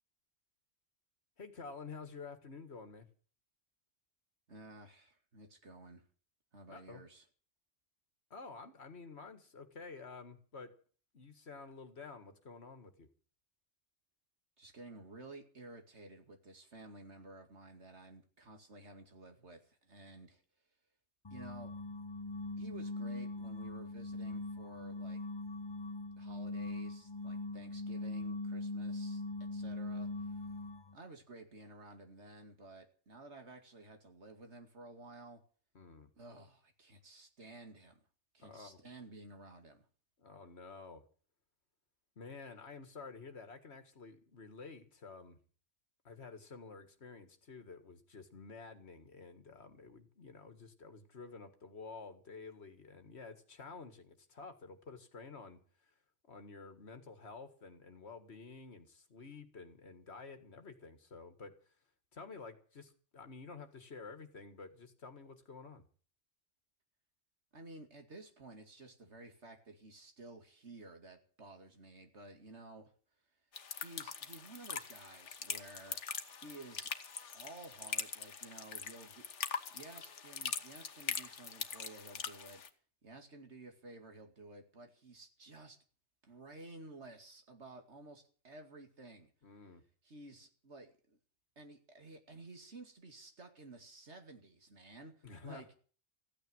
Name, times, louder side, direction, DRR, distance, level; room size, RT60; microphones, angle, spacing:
voice 1, 1.4-3.1 6.7-7.0 8.3-10.7 11.1-13.1 35.7-36.1 38.4-38.8 40.2-41.0 42.2-45.4 46.0-55.9 56.3-61.7 62.1-65.9 89.4-89.8 95.2-95.8, left 4 dB, 65° left, 9 dB, 2.1 m, -51 dB
voice 2, 4.5-6.0 6.5-7.2 14.6-20.4 21.3-21.7 22.6-25.2 26.2-29.2 29.5-30.6 30.9-35.4 36.2-38.0 38.3-39.9 67.5-72.9 73.7-76.0 76.4-76.9 77.3-79.2 79.7-82.6 83.0-85.8 86.2-89.3 90.0-91.2 91.6-95.7, right 2 dB, 70° right, 5 dB, 2.7 m, -53 dB
sound 1, 21.2-31.0, left 2 dB, 25° left, 0.8 m, -41 dB
sound 2, 73.5-82.7, left 6 dB, 80° left, 1.5 m, -42 dB
15.0 x 9.3 x 9.5 m, 0.42 s
omnidirectional pair, 1.2 m